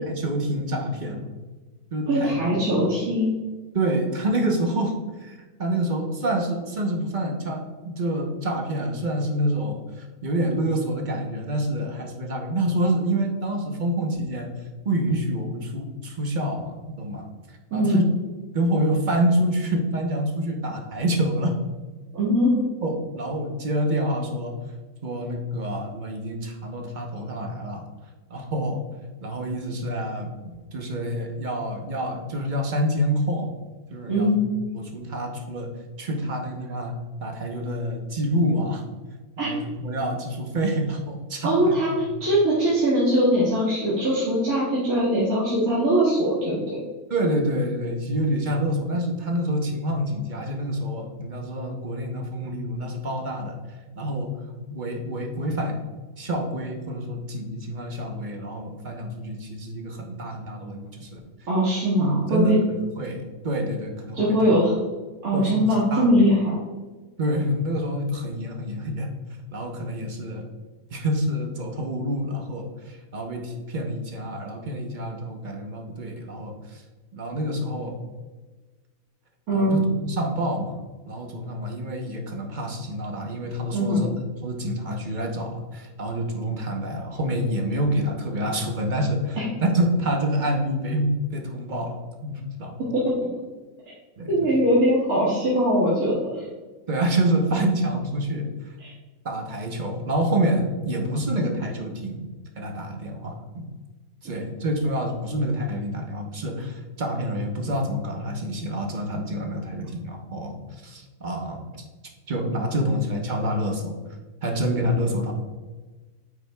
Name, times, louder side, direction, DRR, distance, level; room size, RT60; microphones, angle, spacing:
voice 1, 0.1-1.2 1.9-2.4 3.7-14.5 14.8-17.3 17.7-18.0 18.5-21.5 22.8-24.5 25.0-27.8 28.3-28.8 29.2-30.3 30.7-33.5 33.9-34.4 34.7-35.7 36.0-36.9 37.2-38.8 39.4-41.8 47.1-53.6 54.0-55.8 56.2-61.2 62.0-62.5 63.0-64.4 65.3-65.6 65.9-66.1 67.2-69.1 69.5-70.4 70.9-76.8 77.1-78.0 79.5-80.8 81.0-84.1 84.4-92.9 94.2-94.3 96.9-98.5 99.2-102.3 102.6-103.7 104.2-110.6 110.8-111.7 112.3-114.0 114.4-115.3, right 1 dB, 40° right, 2 dB, 0.9 m, -27 dB
voice 2, 2.1-3.3 17.7-18.0 22.1-22.6 34.1-34.4 39.4-39.5 41.4-46.8 61.5-62.6 64.1-64.7 65.2-66.6 79.5-79.8 83.7-84.0 92.9-93.3 94.3-96.4 98.8-98.9, equal, 75° right, -10 dB, 2.2 m, -21 dB
9.1 x 6.0 x 2.3 m, 1.3 s
omnidirectional pair, 1.5 m